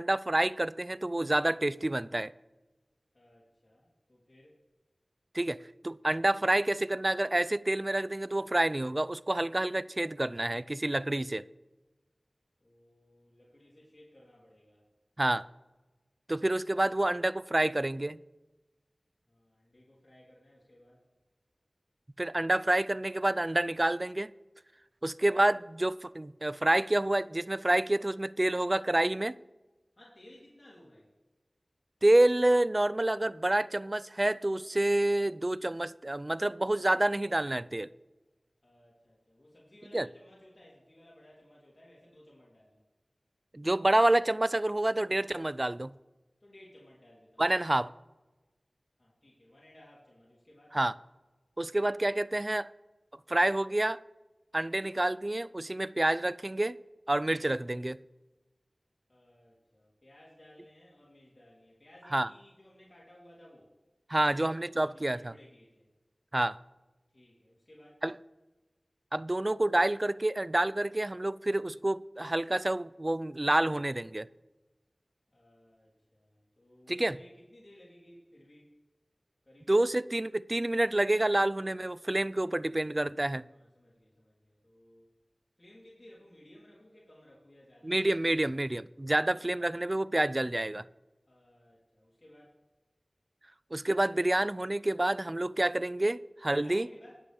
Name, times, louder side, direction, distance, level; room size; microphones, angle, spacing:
voice 1, 0.0-2.3 5.3-5.6 5.8-11.4 15.2-15.5 16.3-18.2 22.2-24.3 25.0-29.3 32.0-37.9 39.9-40.1 43.5-46.0 47.4-47.9 50.7-50.9 51.6-52.7 53.3-54.0 54.5-56.8 57.1-58.0 62.1-62.3 64.1-65.2 66.3-66.6 68.0-68.1 69.1-74.3 76.9-77.2 79.7-83.4 87.8-90.8 93.7-96.9, right 1 dB, 35° right, 0.3 m, -28 dB
voice 2, 3.1-4.6 12.6-14.8 19.3-21.0 30.0-31.1 38.6-42.8 46.4-47.8 49.0-50.8 59.1-63.7 64.1-65.9 67.1-68.0 75.3-78.7 79.4-79.9 83.5-85.1 85.6-88.0 89.3-89.4 91.3-92.5 96.6-97.2, left 1 dB, 40° left, 3.3 m, -58 dB
21.0 x 7.0 x 3.5 m
wide cardioid pair, 55°, 0 cm